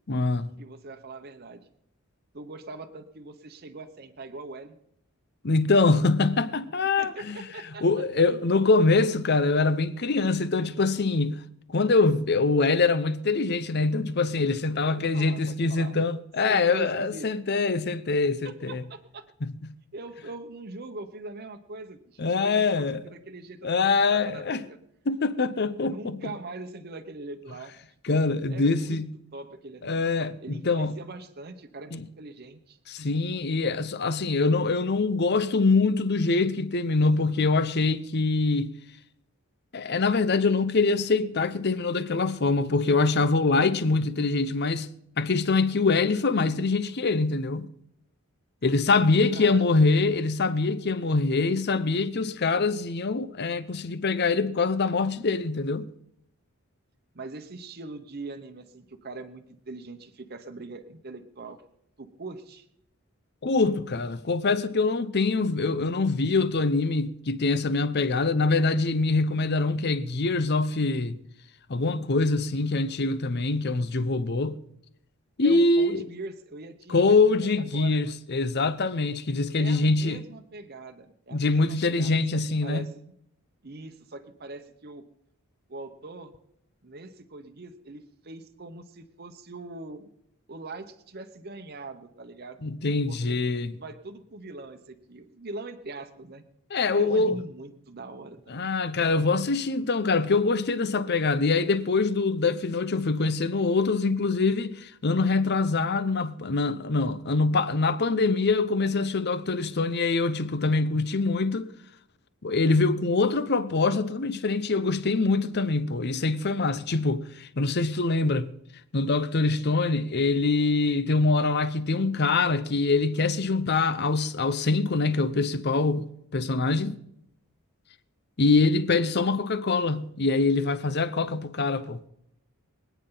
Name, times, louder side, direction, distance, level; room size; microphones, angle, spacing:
voice 1, 0.1-0.5 5.4-7.4 7.8-11.4 11.7-18.8 19.4-19.5 22.2-23.0 23.6-24.6 25.1-26.3 28.0-29.1 29.8-30.9 31.9-32.0 32.9-38.7 39.7-44.9 45.2-47.7 48.6-55.9 63.4-71.2 71.7-74.6 75.4-76.0 76.9-80.2 81.3-82.9 92.6-93.7 96.7-97.4 98.5-111.7 112.4-118.5 118.9-127.0 128.4-132.0, left 3 dB, 50° left, 0.7 m, -24 dB
voice 2, 0.6-1.7 2.3-4.8 7.0-7.9 8.2-8.4 14.9-16.0 16.4-17.3 18.4-19.2 19.9-24.8 25.9-27.7 28.5-29.0 29.3-30.1 30.4-32.8 48.8-49.6 57.1-61.6 62.0-62.7 75.4-78.0 79.6-83.1 83.6-85.0 85.7-86.4 86.8-90.1 90.5-92.6 93.1-93.4 93.7-96.4 96.9-98.7, right 2 dB, 45° right, 1.0 m, -42 dB
24.5 x 9.3 x 3.9 m
head